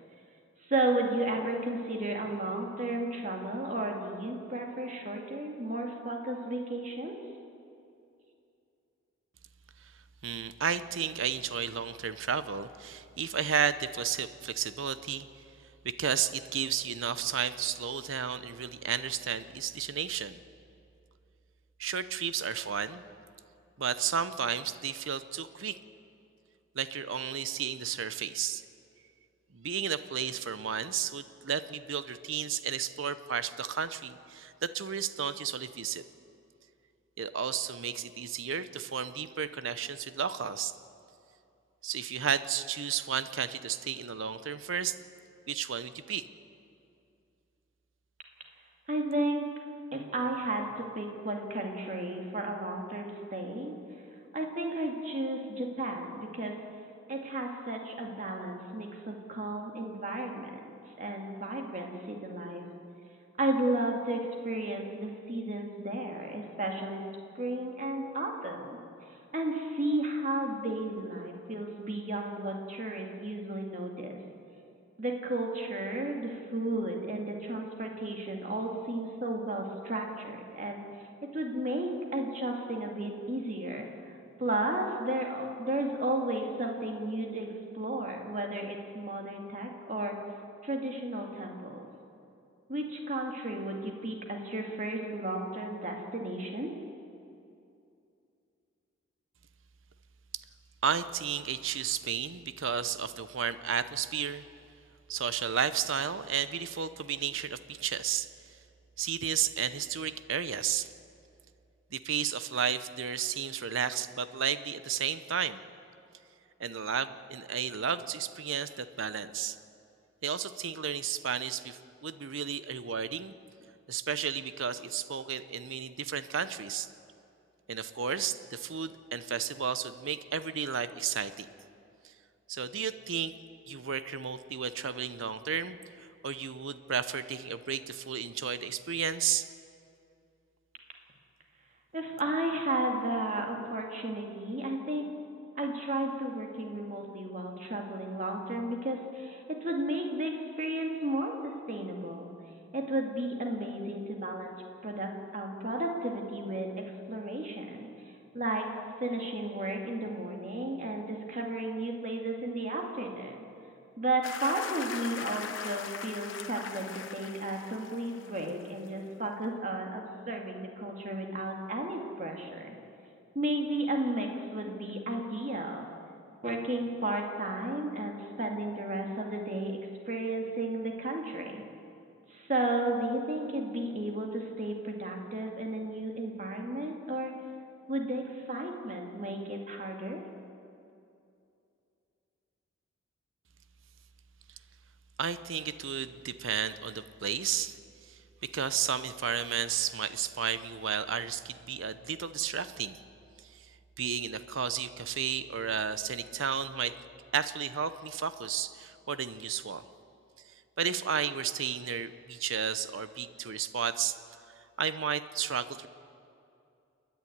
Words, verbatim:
So, would you ever consider a long term travel or do you prefer shorter, more focused vacations? Hmm, I think I enjoy long term travel if I had the flexi- flexibility because it gives you enough time to slow down and really understand its destination. Short trips are fun, but sometimes they feel too quick, like you're only seeing the surface. Being in a place for months would let me build routines and explore parts of the country that tourists don't usually visit. It also makes it easier to form deeper connections with locals. So, if you had to choose one country to stay in the long term first, which one would you pick? I think if I had to pick one country for a long term stay, I think I'd choose Japan because it has such a balanced mix of calm environments and vibrant city life. I'd love to experience the seasons there, especially spring and autumn, and see how daily life feels beyond what tourists usually notice. The culture, the food, and the transportation all seem so well structured, and it would make adjusting a bit easier. Plus, there there's always something new to explore, whether it's modern tech or traditional temples. Which country would you pick as your first long-term destination? I think I choose Spain because of the warm atmosphere, social lifestyle, and beautiful combination of beaches, cities, and historic areas. The pace of life there seems relaxed but lively at the same time, and I love, and I love to experience that balance. I also think learning Spanish bef- would be really rewarding, especially because it's spoken in many different countries. And of course, the food and festivals would make everyday life exciting. So, do you think you work remotely while traveling long term, or you would prefer taking a break to fully enjoy the experience? If I had the opportunity, I think I'd try to working remotely while traveling long term because it would make the experience more sustainable. It would be amazing to balance product um, productivity with exploration, like finishing work in the morning and discovering new places in the afternoon. But part of me also feels tempted to take a complete break and just focus on observing the culture without any pressure. Maybe a mix would be ideal. Working part time and spending the rest of the day experiencing the country. So, do you think you'd be able to stay productive in a new environment, or would the excitement make it harder? I think it would depend on the place because some environments might inspire me while others could be a little distracting. Being in a cozy cafe or a scenic town might actually help me focus more than usual. But if I were staying near beaches or big tourist spots, I might struggle to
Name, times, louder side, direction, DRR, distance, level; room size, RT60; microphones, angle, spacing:
voice 1, 0.6-7.2 48.9-49.5 49.9-53.8 54.3-56.5 57.1-60.7 61.0-62.7 63.4-67.1 67.4-68.8 69.3-74.2 75.0-80.8 81.2-84.1 84.4-90.2 90.6-91.9 92.7-96.8 141.9-145.1 145.6-152.3 152.7-154.5 154.8-157.9 158.3-158.7 159.0-163.4 164.0-172.7 173.3-175.9 176.4-179.8 180.1-181.6 182.3-187.3 187.9-190.2, right 1 dB, 40° right, 2 dB, 2.2 m, -33 dB
voice 2, 10.2-15.3 15.8-20.4 21.8-23.0 23.8-25.8 26.7-28.6 29.5-36.0 37.2-40.7 41.8-45.0 45.5-46.2 100.8-104.4 105.1-108.3 109.0-110.9 111.9-115.6 116.6-119.6 120.2-123.3 123.9-126.9 127.7-131.5 132.5-133.3 133.7-139.5 195.2-197.8 198.1-203.0 203.5-203.7 204.0-206.9 207.3-209.8 210.8-214.2 214.8-215.9, right 7 dB, 85° right, 14 dB, 0.7 m, -32 dB
sound 1, 164.2-168.9, left 6 dB, 75° left, 1.0 m, -40 dB
28.5 x 10.5 x 9.4 m, 2.6 s
head